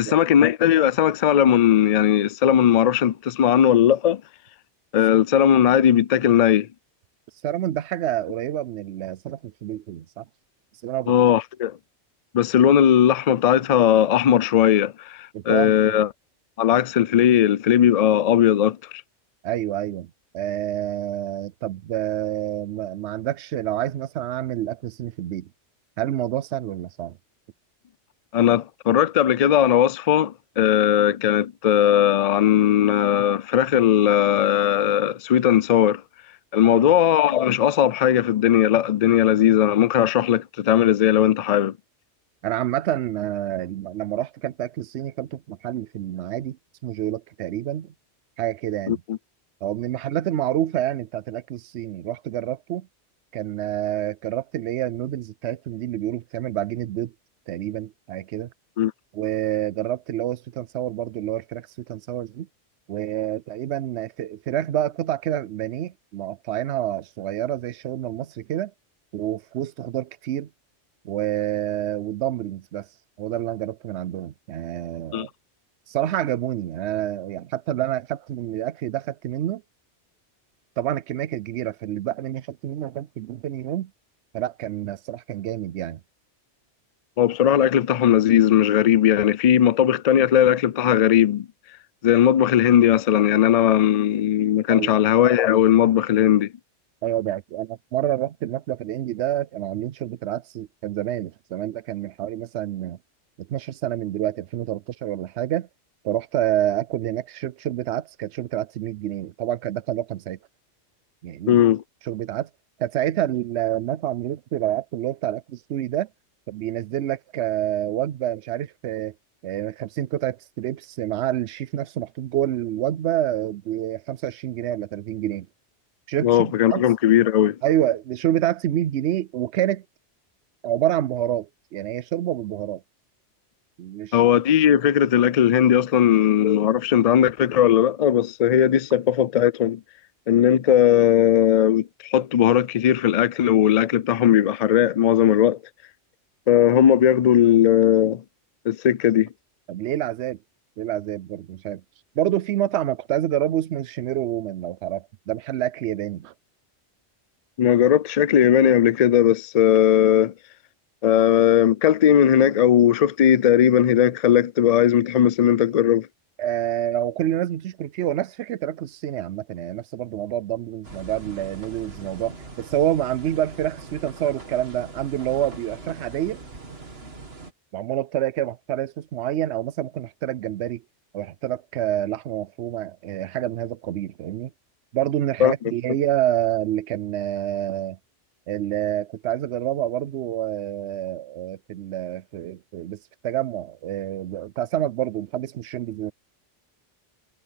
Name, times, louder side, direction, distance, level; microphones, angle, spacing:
voice 1, 0.0-4.2 4.9-6.7 11.1-11.8 12.3-16.1 16.6-18.8 28.3-36.0 36.5-41.7 48.9-49.2 58.8-58.9 75.1-75.3 87.2-91.5 92.0-96.5 111.5-111.8 126.2-127.6 134.1-139.8 140.3-145.6 146.5-148.2 148.7-149.3 157.6-160.3 161.0-166.1 185.4-185.5, left 10 dB, 60° left, 0.4 m, -18 dB
voice 2, 7.4-10.3 10.8-11.1 15.3-16.0 19.4-25.5 26.0-27.2 36.7-36.9 42.4-46.6 46.8-47.9 48.4-49.0 49.6-52.9 53.3-57.1 57.5-58.5 59.1-62.5 62.9-68.7 69.1-70.5 71.0-72.9 73.2-75.3 75.9-79.6 80.8-83.9 84.3-86.0 94.7-94.9 97.0-103.0 103.4-105.7 106.0-110.4 111.2-111.6 112.1-112.5 112.8-116.1 116.5-119.1 119.4-125.5 126.1-126.8 127.6-129.8 130.6-132.8 133.8-134.2 149.7-150.4 150.8-151.8 152.2-156.3 166.4-176.4 177.7-180.8 181.1-184.5 184.9-188.0 188.5-193.0 193.2-196.1, right 12 dB, 75° right, 0.9 m, -27 dB
sound 1, 170.8-177.5, right 3 dB, 60° right, 2.5 m, -41 dB
omnidirectional pair, 1.2 m